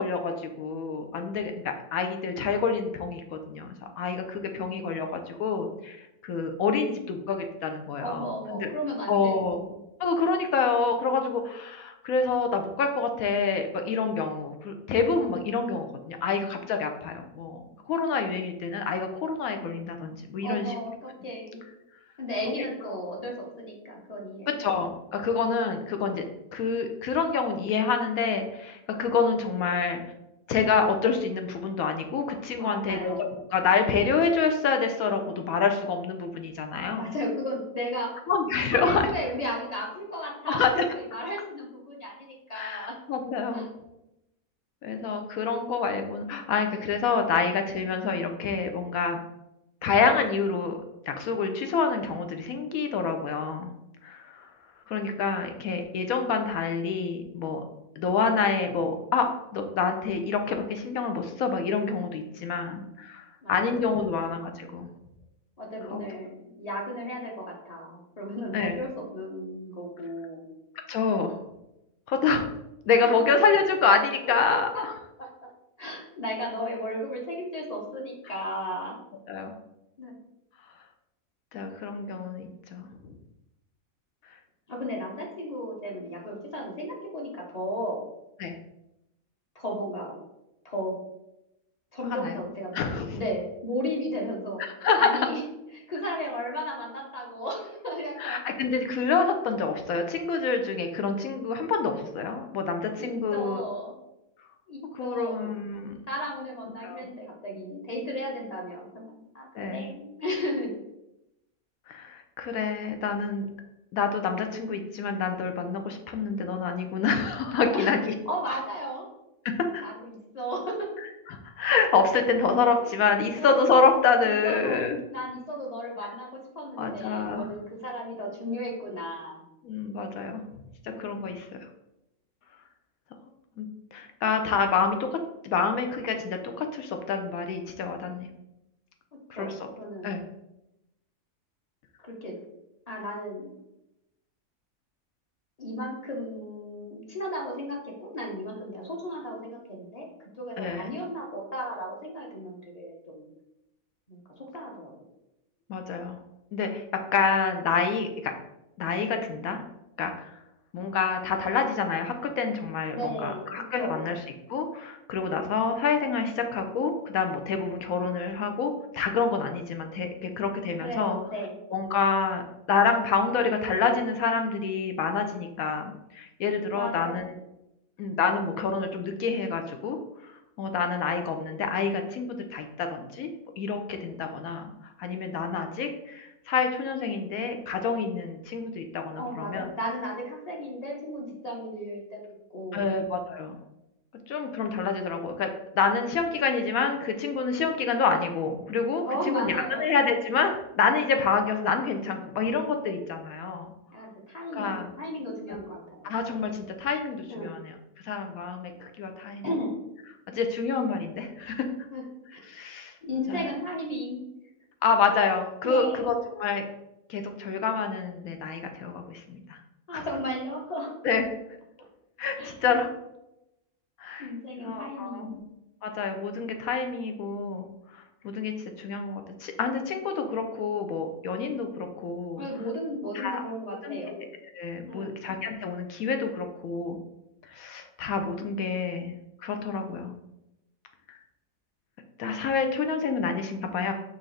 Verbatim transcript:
걸려 가지고 안 되게 그러니까 아이들 잘 걸리는 병이 있거든요. 그래서 아이가 그게 병이 걸려 가지고 그 어린이집도 못 가겠다는 어머, 거예요. 어머. 근데 그러면 안 어 되죠. 어 그러니까요. 그래 가지고 그래서 "나 못 갈 것 같아." 막 이런 경우. 그 대부분 막 이런 경우거든요. 아이가 갑자기 아파요. 뭐 코로나 유행일 때는 아이가 코로나에 걸린다든지 뭐 이런 어머, 식으로 좀 어떡해. 근데 애기는 그러니까 또 어쩔 수 없으니까 그건 그쵸. 이해해요. 그러니까 그거는 그건 이제 그 그런 경우는 이해하는데 그러니까 그거는 정말 제가 어쩔 수 있는 부분도 아니고 그 친구한테 "너가 맞아요. 뭔가 날 배려해 줬어야 됐어."라고도 말할 수가 없는 부분이잖아요. 맞아요. 그건 내가 그건 "아 배려가 해 줘. 우리 아기가 아플 것 같아." 이렇게 말할 수 있는 부분이 아니니까. 맞아요. 그래서 그런 거 말고는 아 그러니까 그래서 나이가 들면서 이렇게 뭔가 다양한 이유로 약속을 취소하는 경우들이 생기더라고요. 그러니까 이렇게 예전과는 달리 뭐 너와 나의 뭐 '아 너 나한테 이렇게밖에 신경을 못 써.' 막 이런 경우도 있지만 아닌 맞아요. 경우도 많아 가지고 "어차피 그렇더라고요. 오늘 야근을 해야 될 것 같아." 그러면은 예. 어쩔 수 없는 거고. 그쵸. 그것도 내가 먹여 살려 줄 거 아니니까. 내가 너의 월급을 책임질 수 없으니까. 맞아요. 네. 진짜 그런 경우는 있죠. 아 근데 남자친구 때문에 약속을 취소하는 생각해 보니까 더 네. 더 뭔가 더 화가 점점 나요? 더 제가 네 몰입이 되면서 아니 그 사람이랑 얼마나 만났다고 약간 아 근데 그러셨던 적 없어요? 친구들 중에 그런 친구 한 번도 없었어요? 뭐 남자친구 있죠. 어 있죠. 그럼 "나랑 오늘 만나기로 진짜 했는데 갑자기 데이트를 해야 된다며." 그러면 "아 네. 그래." "그래. 나는 나도 남자친구 있지만 난 널 만나고 싶었는데 넌 아니구나." 하긴, 하긴. 어 맞아요. "나도 있어." 없을 땐 더 서럽지만 있어도 어. 있어도 서럽다는. "난 있어도 너를 만나고 싶었는데 맞아. 너는 그 사람이 더 중요했구나." 음 맞아요. 진짜 그런 거 있어요. 그래서 음 그러니까 다 마음이 똑같 마음의 크기가 진짜 똑같을 수 없다는 말이 진짜 와닿네요. 그럴 수 그쵸. 없 저는 예. 그렇게 '아 나는 이만큼 친하다고 생각했고 나는 이만큼 내가 소중하다고 생각했는데 그쪽에서 예. 아니었나 보다.'라고 생각이 들면 되게 좀 뭔가 속상하더라고요. 맞아요. 근데 약간 나이 그러니까 나이가 든다? 그러니까 뭔가 다 달라지잖아요. 학교 때는 정말 뭔가 네. 학교에서 그쵸. 만날 수 있고 그러고 나서 사회생활 시작하고 그다음 뭐 대부분 결혼을 하고 다 그런 건 아니지만 되게 그렇게 되면서 그래도 네. 뭔가 나랑 바운더리가 달라지는 사람들이 많아지니까 예를 들어 나는 맞아요. 음 나는 뭐 결혼을 좀 늦게 해 가지고 어 나는 아이가 없는데 아이가 친구들이 다 있다든지 뭐 이렇게 된다거나 아니면 나는 아직 사회 초년생인데 가정이 있는 친구들이 있다거나 어 그러면 맞아요. 나는 아직 학생인데 친구는 직장인일 때도 있고. 예 맞아요. 그 좀 그럼 달라지더라고요. 그러니까 나는 시험 기간이지만 그 친구는 시험 기간도 아니고 그리고 그 어 친구는 야근을 맞아요. 해야 되지만 나는 이제 방학이어서 난 괜찮고 막 이런 것들 있잖아요. 약간 그 그러니까 타이밍, 타이밍도 예. 중요한 것 같아요. 아 정말 진짜 타이밍도 응. 중요하네요. 그 사람 마음의 크기와 타이밍. 아 진짜 중요한 말인데. 맞아요. 인생은 타이밍. 아 맞아요. 그 그거 네. 정말 계속 절감하는 네 나이가 되어 가고 있습니다. 아 정말요? 네. 진짜로. 인생은 그래서 어 타이밍. 맞아요. 모든 게 타이밍이고 모든 게 진짜 중요한 것 같아요. 치 아 근데 친구도 그렇고 뭐 연인도 그렇고 예 뭐든 다 뭐든지 그런 것 모든 게 같아요. 예 뭐 응. 자기한테 오는 기회도 그렇고 다 모든 게 그렇더라고요. 다 사회 초년생은 아니신가 봐요.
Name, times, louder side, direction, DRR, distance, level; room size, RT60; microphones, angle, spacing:
voice 1, 0.0-6.0 6.2-8.3 8.6-8.7 9.1-9.6 10.0-20.7 22.4-22.5 22.9-23.0 24.6-26.2 26.5-30.0 30.5-37.1 38.3-39.1 40.5-40.7 42.5-43.7 44.8-49.2 49.8-50.8 51.1-53.7 54.0-54.5 54.9-57.6 58.0-64.9 65.9-66.0 68.5-68.8 70.9-71.4 72.1-72.5 72.9-74.9 79.3-79.5 81.5-83.1 88.4-88.5 92.0-92.4 92.7-93.2 94.6-95.1 98.2-103.6 105.0-106.0 106.8-107.0 109.5-109.9 111.9-113.5 113.9-118.0 119.4-119.8 121.3-125.0 126.8-127.5 129.6-130.4 131.0-131.5 133.6-138.3 139.3-139.5 140.0-140.2 150.6-150.8 155.7-156.2 156.5-156.8 157.1-158.3 158.8-159.6 160.0-160.3 160.7-164.2 164.5-171.2 171.7-172.4 172.7-177.2 178.0-180.0 180.6-183.3 183.6-184.6 185.0-189.6 192.7-193.6 194.3-203.7 204.5-204.9 206.0-207.7 208.0-209.5 210.3-211.7 212.5-212.9 213.3-213.4 214.8-216.7 217.1-219.6 219.9-220.1 221.0-221.3 222.2-222.9 224.0-224.3 224.6-225.4 225.8-227.7 228.2-232.4 233.1-233.4 233.8-234.3 234.5-237.0 237.5-239.1 239.4-240.1 242.2-243.9, left 5 dB, 85° left, 6 dB, 1.1 m, -27 dB
voice 2, 8.0-9.8 20.4-21.6 22.2-24.5 32.6-33.3 36.9-38.2 38.7-43.0 43.5-43.7 62.6-62.8 63.4-64.2 65.6-70.5 73.0-73.2 74.2-74.8 75.2-75.3 75.8-79.0 80.0-80.2 84.7-88.0 89.5-90.2 90.6-90.9 91.9-92.8 93.1-94.7 95.0-95.4 95.7-98.4 103.0-103.9 104.7-105.7 106.1-110.7 117.7-117.9 118.3-119.1 119.8-120.9 122.8-122.9 123.4-123.6 124.2-124.8 125.1-129.4 130.9-131.0 139.3-140.2 142.0-142.4 142.9-143.5 145.6-150.1 150.4-153.2 154.1-154.9 162.9-163.5 163.8-164.1 170.8-171.6 176.7-177.4 189.2-192.9 199.0-199.9 202.8-203.0 203.9-206.1 207.3-207.5 208.7-208.8 209.4-209.7 211.9-212.0 212.3-212.4 213.0-214.2 215.6-216.0 219.9-221.0 222.4-222.5 224.2-225.4 232.4-234.2 234.8-235.2, equal, 30° left, -1 dB, 0.9 m, -34 dB
6.1 x 2.7 x 3.2 m, 0.88 s
omnidirectional pair, 1.5 m